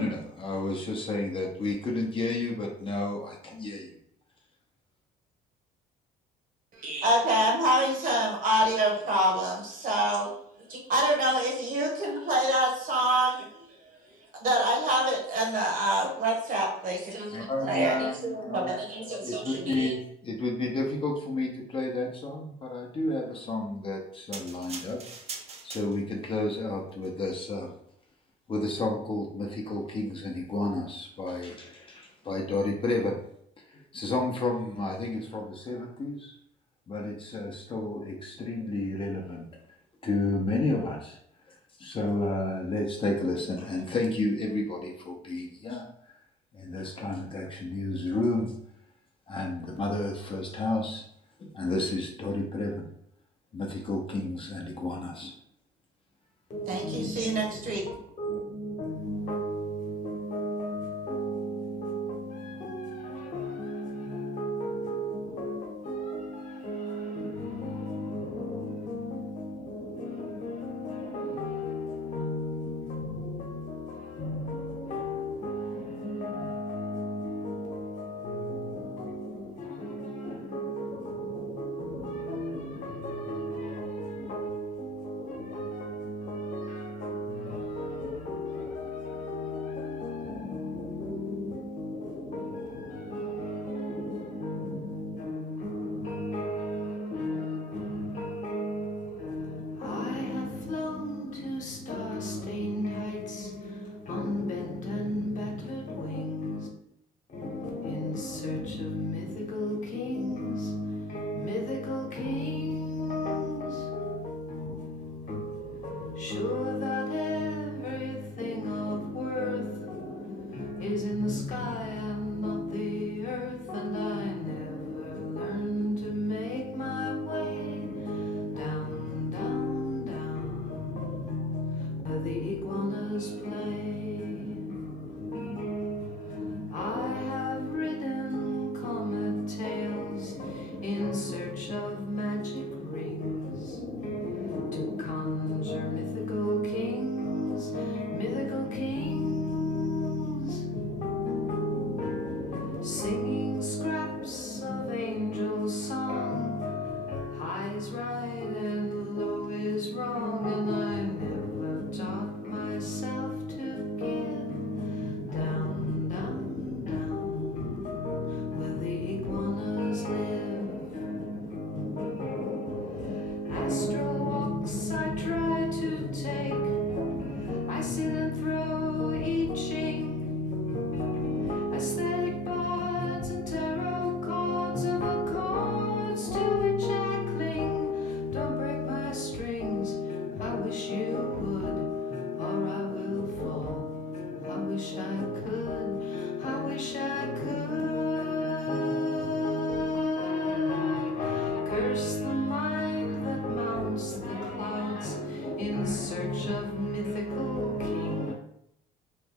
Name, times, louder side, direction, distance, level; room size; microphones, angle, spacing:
voice 1, 0.0-4.0 17.3-25.0 25.6-27.7 28.5-33.2 33.6-36.4 36.9-39.5 40.0-41.2 41.5-46.2 46.5-48.6 49.3-51.0 51.4-52.9 53.5-55.4, left 2 dB, 30° left, 0.6 m, -31 dB
voice 2, 6.7-19.9 56.7-57.9, right 1 dB, 55° right, 1.2 m, -27 dB
sound 1, 24.3-26.3 26.9-27.1, right 4 dB, 40° right, 0.6 m, -41 dB
voice 3, 56.5-106.7 107.3-208.3, left 2 dB, 50° left, 1.1 m, -32 dB
3.1 x 2.2 x 3.4 m
cardioid pair, 110°, 17 cm